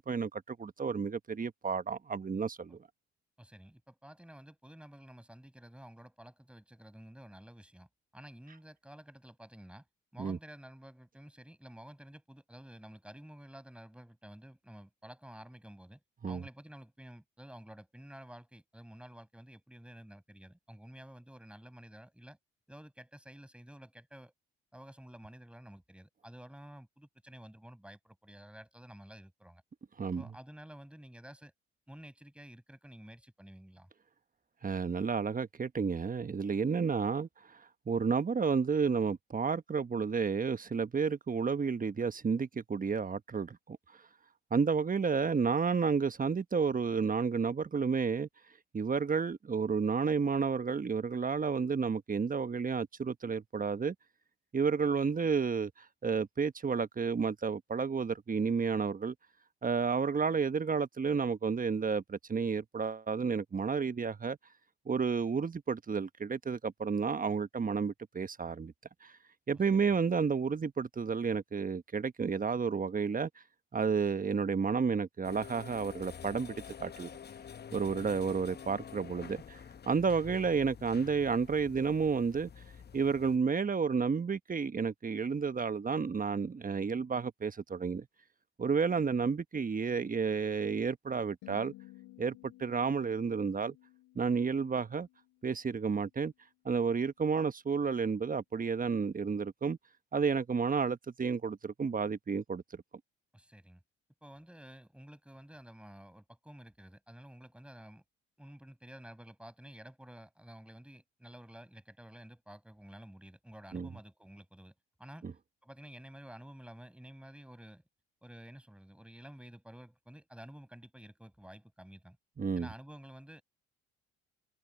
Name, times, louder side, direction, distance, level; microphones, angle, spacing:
voice 1, 0.0-2.8 10.2-10.4 16.2-16.4 30.0-30.2 34.6-43.8 44.5-48.3 48.7-53.9 54.5-55.7 56.0-59.1 59.6-64.4 64.9-68.7 69.0-69.1 69.5-73.3 73.7-77.1 77.7-79.6 79.9-82.5 82.9-88.1 88.6-91.7 92.2-93.7 94.1-95.1 95.4-96.3 96.6-99.8 100.1-102.8 113.7-113.9 115.2-115.3 122.4-122.7, right 5 dB, 30° right, 1.2 m, -31 dB
voice 2, 3.4-9.9 10.1-16.0 16.3-22.4 22.7-24.3 24.7-29.6 30.1-31.5 31.9-33.9 69.5-69.9 103.3-103.8 104.2-108.0 108.4-115.3 115.6-117.8 118.2-122.2 122.5-123.4, right 1 dB, 5° right, 6.3 m, -51 dB
sound 1, 75.2-83.4, left 7 dB, 35° left, 0.9 m, -48 dB
sound 2, 91.4-95.7, left 17 dB, 75° left, 7.4 m, -55 dB
supercardioid pair, 65°, 29 cm